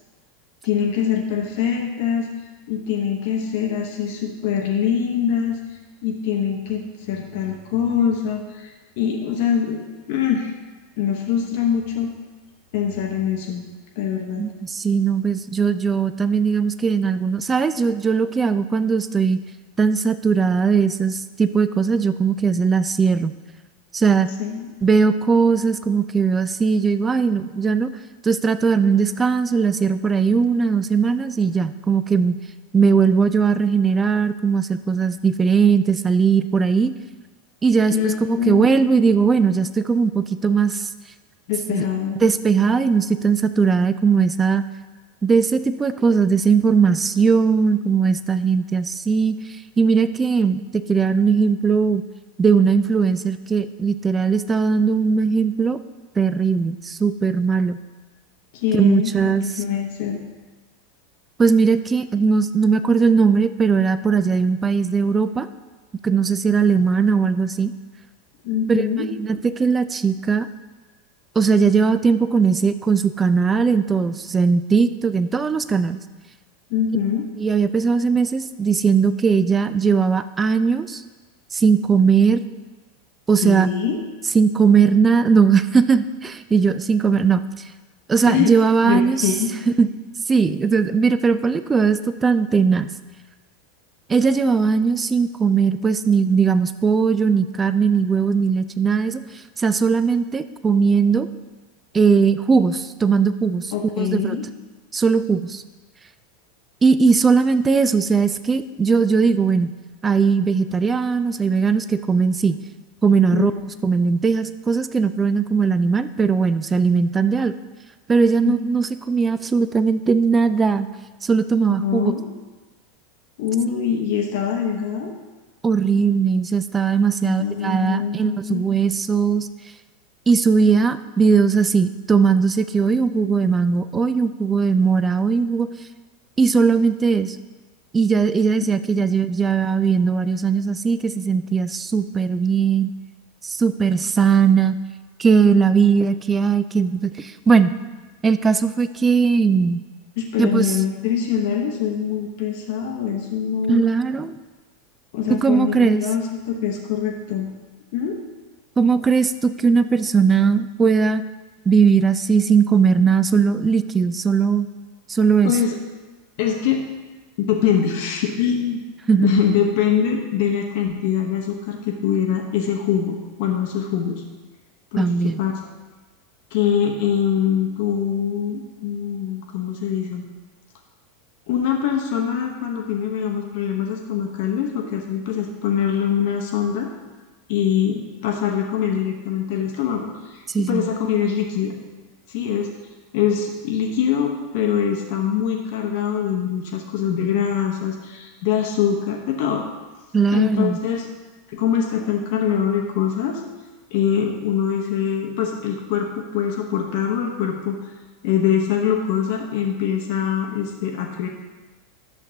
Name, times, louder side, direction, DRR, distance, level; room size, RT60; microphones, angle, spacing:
voice 1, 0.6-2.3 2.7-5.6 6.0-10.5 11.0-12.1 12.7-13.6 14.0-14.4 24.4-24.7 37.9-38.8 41.5-42.2 58.5-60.2 68.4-69.1 76.7-77.3 83.4-84.0 88.2-88.5 88.8-89.5 103.7-104.4 113.3-113.9 118.4-118.6 121.7-122.3 123.4-125.1 127.2-128.6 139.0-139.2 150.2-153.9 155.1-157.5 157.9-158.2 165.4-165.8 166.4-166.8 167.4-168.8 169.2-174.2 174.9-175.6 176.5-180.2 181.5-186.9 187.5-191.8 192.3-192.7 193.1-199.6 200.3-201.1 201.5-203.4 203.9-207.8 208.2-211.3, left 8 dB, 55° left, 2 dB, 0.9 m, -23 dB
voice 2, 14.4-19.4 19.8-23.3 23.9-24.3 24.8-27.9 28.2-32.4 32.7-36.9 37.6-40.9 41.7-41.9 42.2-44.6 45.2-49.4 49.8-52.0 52.4-55.8 56.2-57.8 58.7-59.4 61.4-65.5 66.0-67.7 68.7-70.5 71.4-76.0 77.4-81.0 81.5-82.4 83.3-83.7 84.3-87.4 88.1-89.3 89.8-89.9 90.3-92.9 94.1-99.2 99.6-101.3 101.9-104.5 104.9-105.6 106.8-109.7 110.0-112.6 113.0-117.5 118.1-120.9 121.2-122.1 125.6-129.5 130.3-135.7 136.4-137.4 137.9-142.9 143.4-144.8 145.2-147.7 148.2-149.8 150.4-150.7 153.7-154.3 155.3-156.1 158.8-161.2 161.7-164.7 165.1-165.5 169.1-169.4 175.0-175.4 190.5-190.9 200.1-200.8, right 5 dB, 20° right, 13 dB, 0.4 m, -19 dB
11.0 x 7.2 x 2.8 m, 1.3 s
figure-of-eight pair, 85°, 0 cm